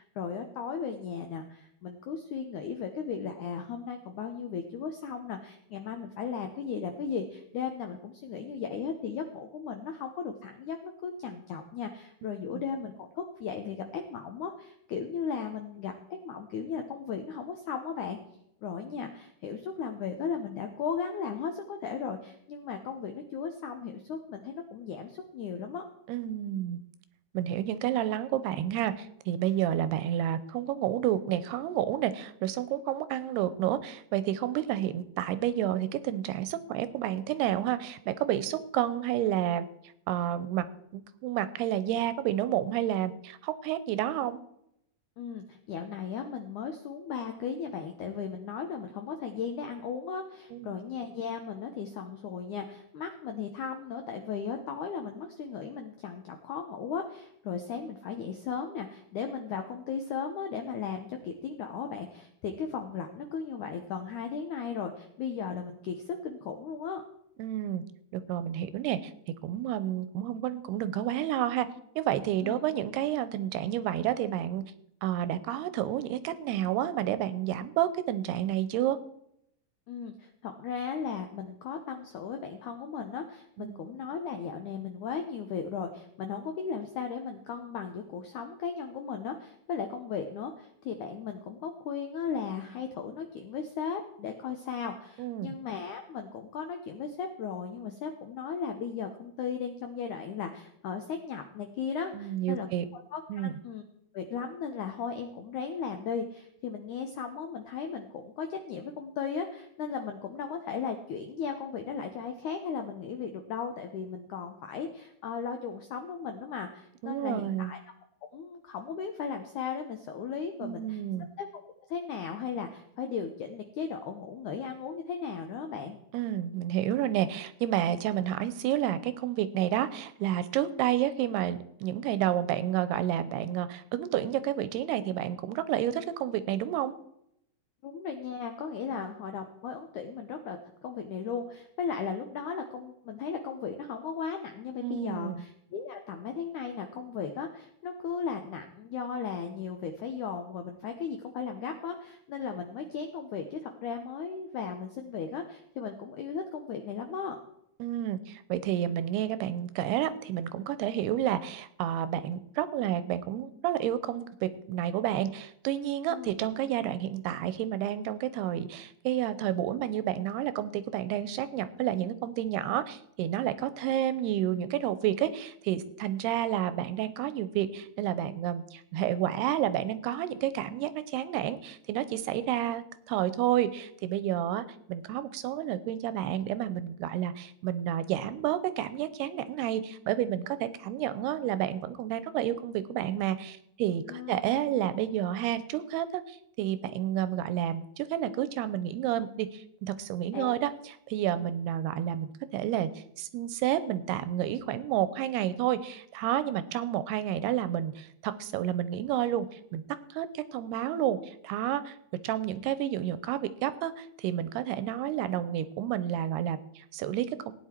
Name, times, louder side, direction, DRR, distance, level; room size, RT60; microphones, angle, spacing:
voice 1, 0.0-18.2 18.6-25.9 45.2-67.0 72.4-72.6 79.9-102.7 102.9-103.8 104.1-117.8 118.3-121.0 121.4-121.6 121.9-126.0 137.8-157.4 166.1-166.3 194.1-194.4 200.3-200.6, left 6 dB, 85° left, 5 dB, 1.7 m, -36 dB
voice 2, 26.1-26.8 27.3-39.7 40.1-40.7 40.9-44.4 50.5-50.7 67.4-67.8 68.1-69.1 69.4-71.7 72.0-74.6 75.0-79.0 83.6-83.8 95.2-95.5 102.1-102.9 103.3-103.5 117.0-117.7 120.6-121.3 126.1-136.9 138.9-139.0 144.8-145.4 157.8-209.8 210.1-212.0 212.2-217.5, right 12 dB, 80° right, 13 dB, 2.6 m, -30 dB
17.0 x 9.8 x 4.5 m, 0.76 s
omnidirectional pair, 4.8 m